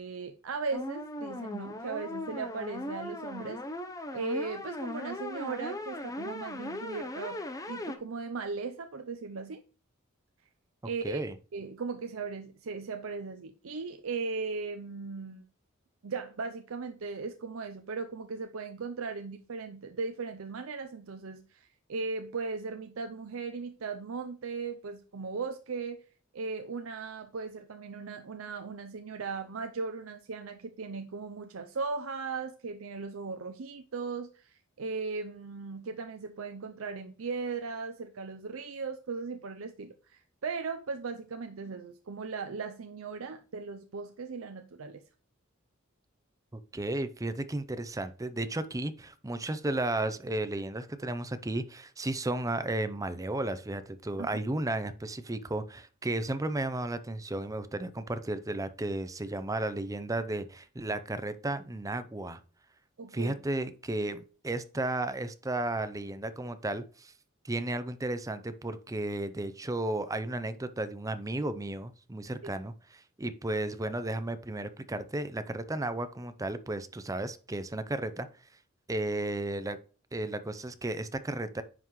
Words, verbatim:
Eh, a veces dicen, ¿no? Que a veces se le aparece a los hombres, eh, pues como una señora que está como más bien cubierta, tipo como de maleza, por decirlo así. Ok. Eh, eh, como que se, abre, se, se aparece así. Y eh, ya, básicamente es como eso, pero como que se puede encontrar en diferentes, de diferentes maneras, entonces eh, puede ser mitad mujer y mitad monte, pues como bosque, eh, una puede ser también una, una, una señora mayor, una anciana que tiene como muchas hojas, que tiene los ojos rojitos, eh, que también se puede encontrar en piedras, cerca de los ríos, cosas así por el estilo. Pero pues básicamente es eso, es como la, la señora de los bosques y la naturaleza. Ok, fíjate qué interesante. De hecho, aquí muchas de las eh, leyendas que tenemos aquí sí son ah, eh, malévolas, fíjate tú. Hay una en específico que siempre me ha llamado la atención y me gustaría compartirte la que se llama la leyenda de la carreta Nagua. Ok, Fíjate que esta, esta leyenda como tal tiene algo interesante porque de hecho hay una anécdota de un amigo mío muy sí, cercano y pues bueno, déjame primero explicarte. La carreta Nagua como tal, pues tú sabes que es una carreta. Eh, la, eh, la cosa es que esta carreta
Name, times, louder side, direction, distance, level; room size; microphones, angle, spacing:
voice 1, 0.0-3.6 4.1-7.4 7.7-9.6 10.8-11.2 11.5-15.4 16.0-26.0 26.3-45.0 54.2-54.3 63.0-63.4, right 4 dB, 90° right, 0.6 m, -37 dB
sound 1, 0.7-8.0, left 1 dB, 15° left, 0.7 m, -38 dB
voice 2, 11.0-11.3 46.5-62.4 63.1-67.1 67.4-78.3 78.9-79.8 80.1-81.6, right 2 dB, 15° right, 0.6 m, -34 dB
9.6 x 5.7 x 3.1 m
head